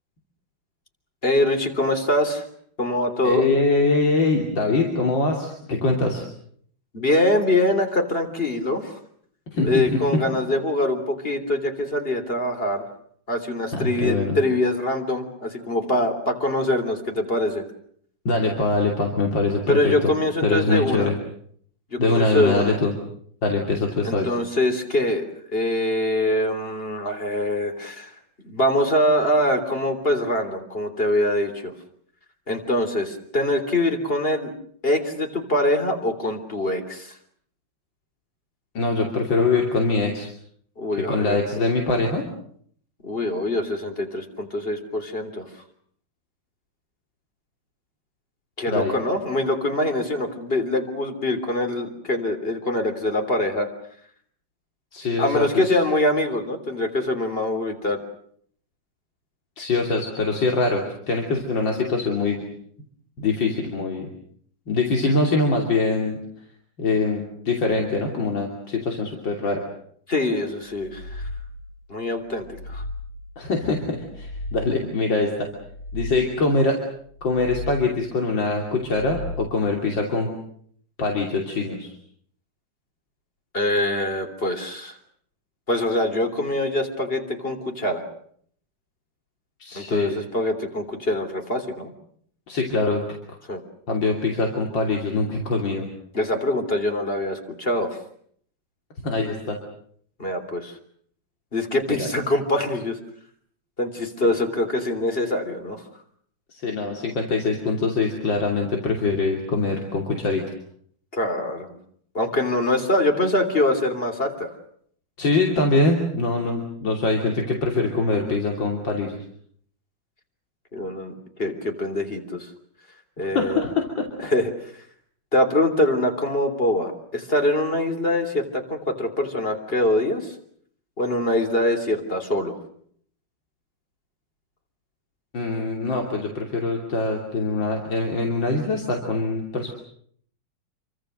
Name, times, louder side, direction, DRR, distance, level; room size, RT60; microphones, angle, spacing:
voice 1, 1.2-2.4 2.8-3.4 6.9-8.9 9.6-12.8 13.3-17.6 19.7-21.1 21.9-22.8 24.0-25.3 25.5-28.1 28.4-31.7 32.5-34.5 34.8-37.1 40.8-41.4 43.0-45.5 48.6-53.7 55.2-58.0 70.1-71.3 71.9-72.8 83.5-85.0 85.7-88.0 89.7-91.9 93.5-93.6 96.1-98.0 100.2-100.7 101.5-103.0 103.8-105.8 111.1-111.7 112.2-114.5 120.7-121.1 121.4-122.4 123.2-123.6 124.2-124.5 125.3-130.3 131.0-132.6, left 1 dB, 30° left, 6 dB, 3.6 m, -24 dB
voice 2, 3.2-6.3 9.5-10.0 13.7-14.4 18.3-20.1 20.4-21.1 22.0-22.9 23.4-24.3 38.8-40.3 40.9-42.2 48.7-48.9 54.9-55.8 59.6-60.8 61.1-62.4 63.2-64.1 64.7-66.2 66.8-69.6 73.4-75.5 75.9-76.8 77.2-80.3 81.0-81.9 89.6-90.2 92.5-93.0 93.9-95.9 99.0-99.6 102.0-102.1 106.5-110.4 115.2-119.2 123.2-124.1 135.3-139.7, left 3 dB, 85° left, 1 dB, 3.7 m, -23 dB
sound 1, 70.7-71.8 72.3-73.4 73.9-75.0 75.5-76.6 77.1-78.2 78.7-79.8, left 2 dB, 45° left, 3.2 m, -36 dB
28.5 x 24.0 x 6.5 m, 0.63 s
omnidirectional pair, 2.0 m